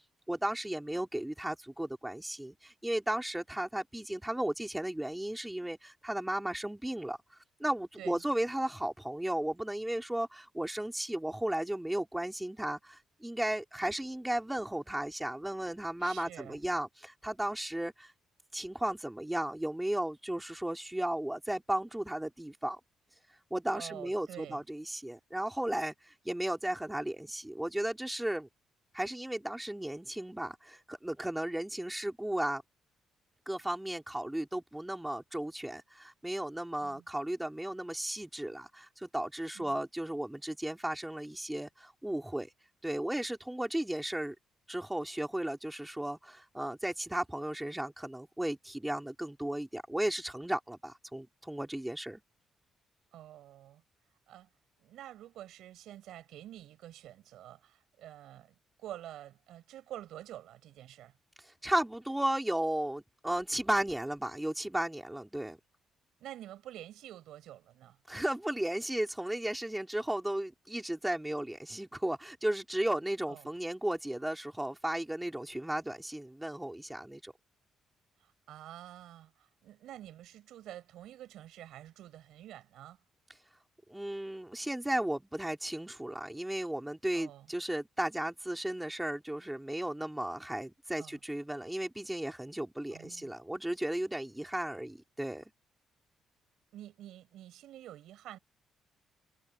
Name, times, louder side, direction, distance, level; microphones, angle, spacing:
voice 1, 0.3-7.2 7.6-18.1 18.5-22.8 23.5-28.5 28.9-32.6 33.5-42.5 42.8-44.3 44.7-52.2 61.6-65.6 68.1-77.3 83.9-95.4, right 1 dB, 5° right, 3.8 m, -35 dB
voice 2, 16.0-16.6 23.7-24.6 36.8-37.1 39.5-39.8 53.1-53.8 54.3-54.5 54.8-61.2 66.2-68.0 73.3-73.5 78.2-83.0 87.1-87.5 91.0-91.2 92.9-93.4 96.7-98.4, right 13 dB, 80° right, 5.8 m, -48 dB
cardioid pair, 90°, 0 cm